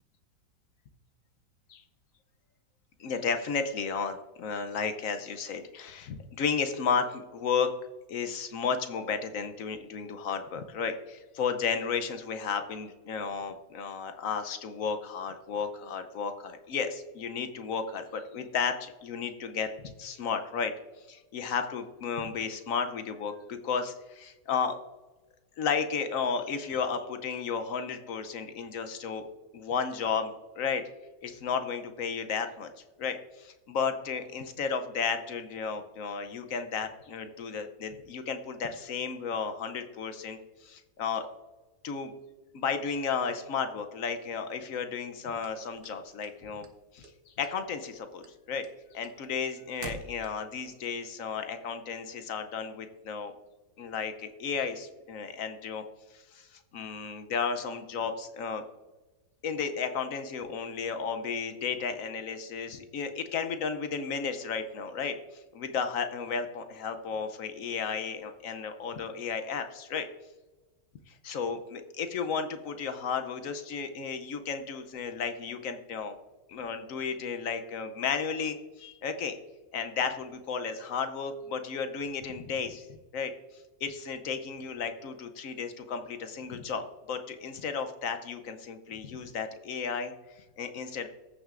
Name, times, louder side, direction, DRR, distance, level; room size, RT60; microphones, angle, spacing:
voice 1, 3.0-7.7 8.1-20.7 21.1-24.8 25.6-29.2 29.5-30.8 31.2-32.7 33.0-41.3 41.8-42.1 42.5-46.7 46.9-48.7 48.9-53.4 53.8-55.8 56.1-58.6 59.4-70.1 71.1-76.2 76.5-79.4 79.7-82.9 83.1-83.3 83.8-91.1, left 6 dB, 65° left, 8 dB, 0.9 m, -33 dB
sound 1, 45.4-46.7 47.0-47.5 47.8-50.6, right 3 dB, 45° right, 0.8 m, -45 dB
14.5 x 6.2 x 2.5 m, 1.2 s
omnidirectional pair, 1.8 m